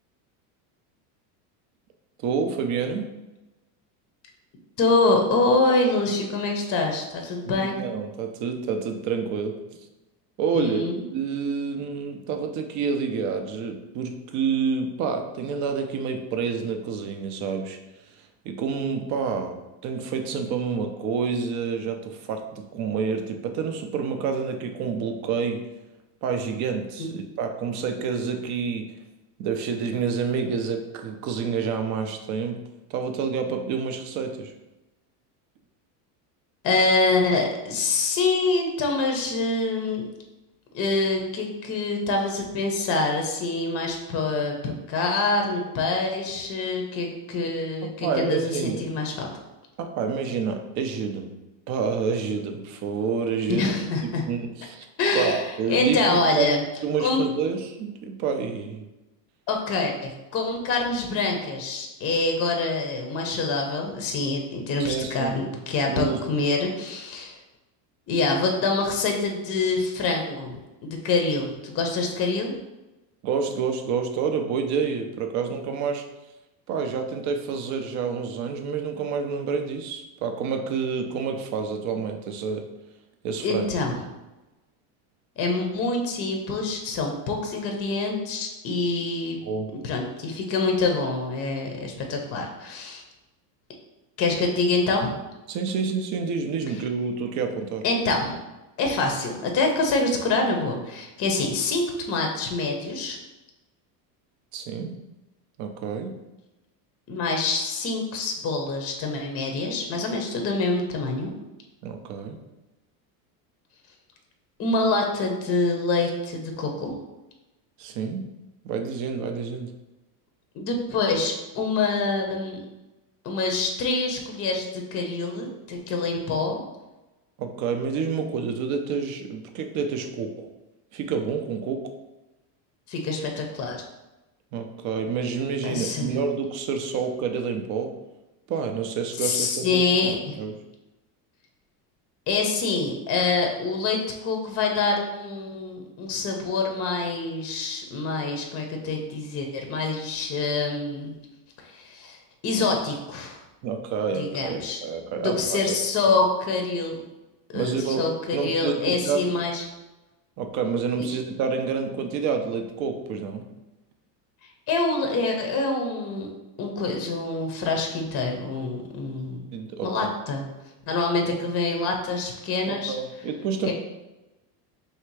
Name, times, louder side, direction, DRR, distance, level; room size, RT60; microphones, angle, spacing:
voice 1, 2.2-3.1 7.5-9.6 10.4-10.8 11.1-17.8 18.4-25.6 26.2-28.9 29.4-32.6 32.9-34.5 47.8-48.9 49.8-51.3 51.7-53.7 54.0-54.9 55.1-56.5 56.8-58.9 64.8-65.4 65.9-66.2 73.2-76.1 76.7-82.7 83.2-83.7 89.4-89.7 95.5-97.8 104.5-104.9 105.6-106.1 111.8-112.4 117.8-118.2 118.6-119.7 127.4-130.5 130.9-131.9 134.5-137.9 138.5-140.6 153.6-155.8 157.5-159.4 160.4-163.5 169.5-169.9 172.7-173.7, right 6 dB, 35° right, 5 dB, 0.5 m, -28 dB
voice 2, 4.8-7.8 10.5-11.0 27.0-27.1 36.6-40.0 40.7-49.3 53.5-54.2 55.0-55.4 55.7-56.6 57.0-57.3 59.5-67.4 68.1-72.5 83.4-84.0 85.4-89.4 89.8-93.0 94.2-95.2 97.8-98.4 98.8-103.2 107.1-111.3 114.6-117.0 120.5-122.6 123.2-126.6 132.9-133.8 135.6-136.2 139.2-140.4 142.3-151.1 151.6-152.2 152.4-153.4 154.1-154.8 155.2-157.0 157.5-159.6 161.0-161.1 164.7-166.3 166.6-169.5 169.8-170.4 170.9-173.0 173.6-173.7, left 3 dB, 30° left, 2 dB, 0.6 m, -25 dB
3.3 x 2.8 x 4.6 m, 1.0 s
supercardioid pair, 135°, 50 cm